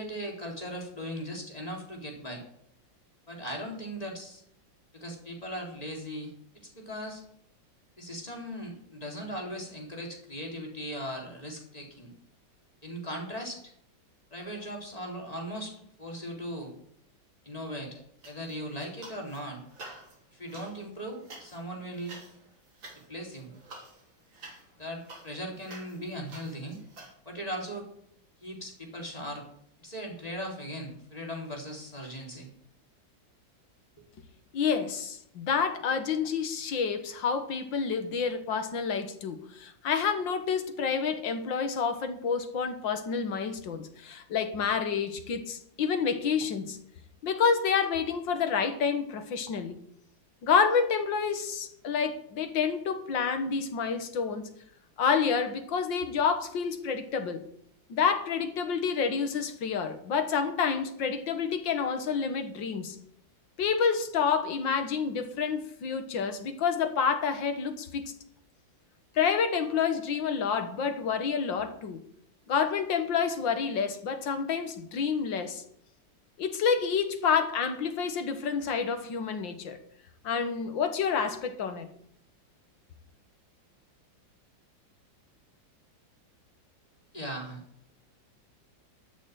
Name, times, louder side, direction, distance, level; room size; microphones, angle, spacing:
voice 1, 0.0-2.4 3.3-4.4 4.9-7.2 8.0-12.1 12.8-13.6 14.3-15.7 16.0-16.7 17.4-19.6 20.3-22.2 23.0-23.5 24.8-26.8 27.3-27.9 28.4-29.4 29.8-32.5 34.0-34.1 87.1-87.6, equal, 20° left, 3.9 m, -38 dB
sound 1, 18.2-19.4 19.7-27.1, right 2 dB, 85° right, 4.0 m, -49 dB
voice 2, 34.5-46.8 47.2-49.8 50.4-54.5 55.0-57.4 57.9-63.0 63.6-68.1 69.2-72.0 72.5-75.6 76.4-79.8 80.2-81.9, left 6 dB, 75° left, 2.1 m, -28 dB
12.5 x 6.7 x 9.3 m
omnidirectional pair, 2.1 m